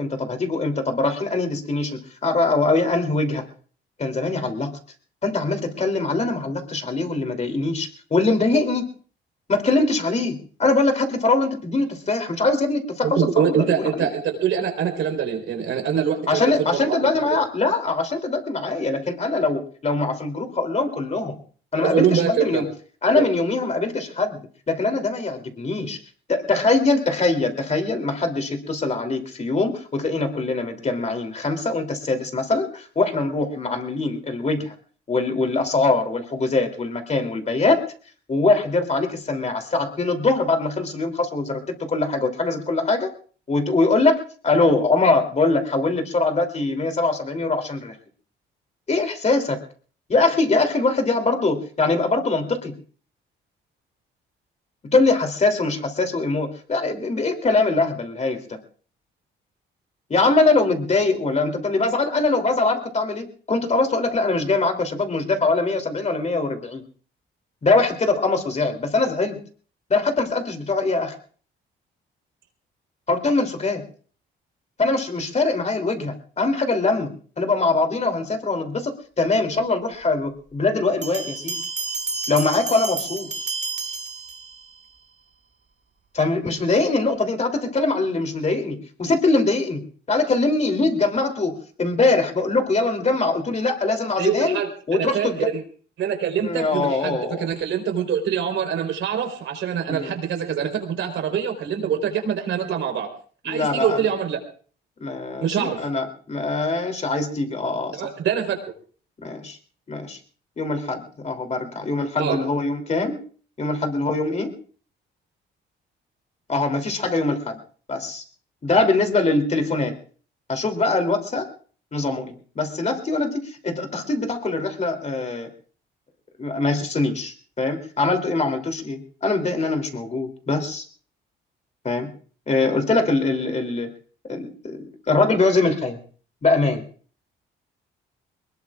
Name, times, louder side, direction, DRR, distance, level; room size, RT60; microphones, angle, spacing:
voice 1, 0.0-3.4 4.0-4.7 5.2-8.9 9.5-14.1 16.3-21.4 21.7-22.6 23.0-24.4 24.7-26.0 26.3-34.7 35.1-37.8 38.3-43.1 43.5-44.2 44.4-47.9 48.9-49.6 50.1-52.7 54.9-58.4 60.1-66.8 67.6-69.4 69.9-71.1 73.1-73.8 74.8-81.6 82.3-83.3 86.1-94.6 94.9-95.5 96.4-97.5 99.9-100.1 103.4-104.0 105.0-108.0 109.2-109.6 109.9-110.2 110.6-113.2 113.6-114.5 116.5-117.6 117.9-118.2 118.6-119.9 120.5-121.4 121.9-125.5 126.4-130.8 131.8-132.1 132.5-133.9 134.3-134.8 135.1-136.0 136.4-136.8, left 3 dB, 35° left, 5 dB, 3.1 m, -22 dB
voice 2, 13.0-17.0 21.8-22.6 23.1-23.2 94.2-95.6 96.0-103.1 103.4-104.4 105.4-105.8 107.9-108.6 112.2-112.5, right 8 dB, 75° right, 4 dB, 4.1 m, -24 dB
sound 1, 81.0-84.8, right 4 dB, 35° right, 2.0 m, -30 dB
23.0 x 20.0 x 2.5 m, 0.42 s
cardioid pair, 90°, 20 cm